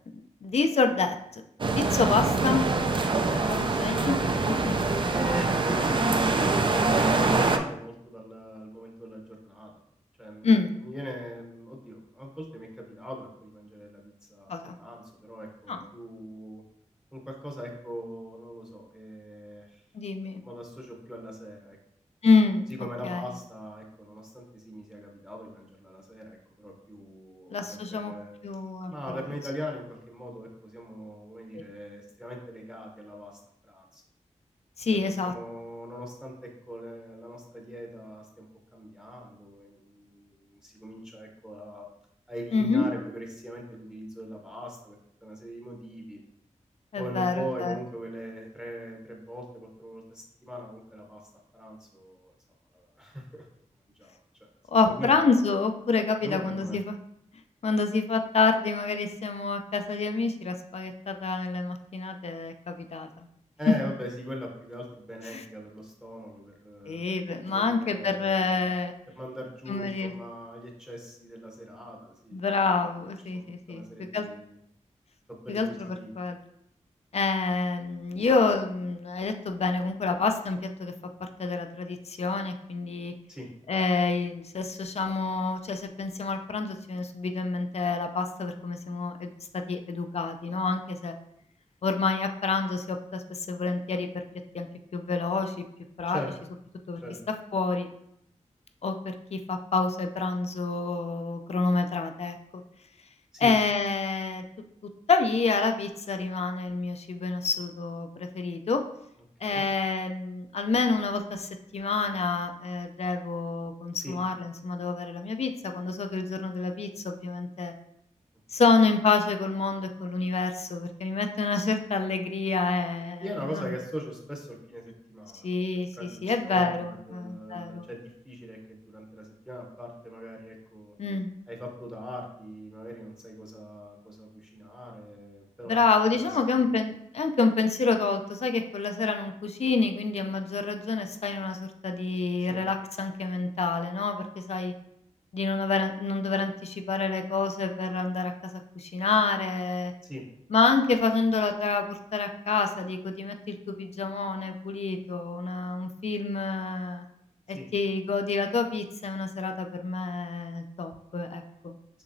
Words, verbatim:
this or that. Pizza, pasta? Dipende molto dal dal momento della giornata. Cioè, Mh. mi viene oddio, a volte mi è capitato, ecco, di mangiare la pizza a Okay. pranzo, però ecco, Ah, più un qualcosa, ecco, non lo so, ehm, dimmi. mo l'associo più alla sera, ecco. Mh, Così come la okay. pasta, ecco, nonostante sì, mi sia capitato di mangiarla la sera, ecco, però è più L'associamo più sempre al ma per noi pranzo. italiani in qualche modo, ecco, siamo, come Sì. dire, estremamente legati alla pasta a pranzo. Sì, Ecco, esa siamo nonostante, ecco, le la nostra dieta stia un po' cambiando, ehm, si comincia, ecco, a a Mh-mh. eliminare progressivamente l'utilizzo della pasta per tutta una serie di motivi. È Vuoi non vero, è vuoi, vero. comunque quelle tre tre volte, quattro volte a settimana, comunque la pasta a pranzo, insomma, la la mangiamo. Cioè, O a secondo me pranzo oppure capita secondo me quando si fa quando si fa tardi, magari siamo a casa di amici, la spaghettata nelle mattinate è capitata. eh, vabbè sì, quella più che altro benefica per lo stomaco, per Sì, per ma anche per diciamo, per mandar giù, come dire insomma, gli eccessi della serata, sì, bravo, sì, sì, tutta una sì, più serie che al di più che fattori altro per positivi. quello. Ehm, io mhmm, hai detto bene, comunque la pasta è un piatto che fa parte della tradizione, quindi, Sì, ehm, se associamo cioè se pensiamo al pranzo ci viene subito in mente la pasta per come siamo e stati educati, no, anche se ormai a pranzo si opta spesso e volentieri per piatti anche più veloci, più pratici, certo, soprattutto per chi sta certo. fuori o per chi fa pause pranzo cronometrate, ecco. Sì, Ehm, tu tuttavia la pizza rimane il mio cibo in assoluto preferito. okay. Ehm, almeno una volta a settimana, ehm, devo Sì, consumarla, insomma devo avere la mia pizza. Quando so che è il giorno della pizza ovviamente sono in pace col mondo e con l'universo, perché mi mette una certa allegria io è una e cosa che non associo spesso al fine settimana, per sì, sì, sì, è tradizione, vero, è per cioè vero. è difficile che durante la settimana, a parte magari, ecco, Mh. hai fatto tardi, magari non sai cosa cosa cucinare, però Bravo, ecco diciamo che è un sì, pen è anche un pensiero tolto, sai che quella sera non cucini, quindi a maggior ragione stai in una sorta di sì, relax anche mentale, no, perché sai di non avere non dover anticipare le cose per andare a casa a cucinare, sì, ma anche facendola tra portare a casa, dico ti metti il tuo pigiamone pulito, una un film eh, e sì. ti godi la tua pizza, è una serata per me top, ecco.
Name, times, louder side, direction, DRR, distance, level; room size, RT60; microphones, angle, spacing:
voice 1, 0.4-1.4 1.8-2.7 3.5-4.2 4.6-5.2 10.4-10.7 14.5-14.8 15.7-15.8 19.9-20.4 22.2-22.6 23.0-23.2 27.5-28.1 28.4-28.9 34.8-35.3 42.5-42.9 46.9-47.7 54.7-56.9 57.6-63.3 63.7-63.8 65.3-65.4 66.9-68.9 69.7-70.1 72.3-74.3 75.5-76.4 77.1-80.9 81.4-83.1 83.7-89.3 89.7-91.1 91.8-93.2 93.5-94.1 94.5-94.7 94.9-95.6 96.0-96.2 96.9-97.0 97.5-97.9 98.8-102.6 103.4-104.4 105.1-108.8 109.4-117.7 118.5-123.7 125.4-127.9 131.0-131.3 135.7-144.7 145.3-149.9 150.5-157.1 157.5-161.8, left 4 dB, 55° left, 7 dB, 0.4 m, -28 dB
sound 1, 1.6-7.6, right 3 dB, 40° right, 0.4 m, -24 dB
voice 2, 5.0-9.7 10.2-16.6 17.1-19.8 20.4-21.8 22.7-28.3 28.9-34.0 34.9-38.4 38.7-41.9 42.3-45.0 45.2-46.2 46.9-51.2 51.5-52.3 52.7-53.5 54.0-54.5 54.9-55.1 56.2-56.8 63.6-68.7 69.1-72.5 73.0-73.1 73.3-74.6 75.4-76.1 83.3-83.5 96.1-96.3 97.0-97.2 103.3-103.5 109.4-109.6 114.0-114.2 123.2-125.5 126.0-130.9 131.5-136.7 142.5-142.6 150.0-150.2 157.5-157.7, equal, 5° right, -1 dB, 0.7 m, -41 dB
6.7 x 3.0 x 2.6 m, 0.75 s
wide cardioid pair, 110°, 13 cm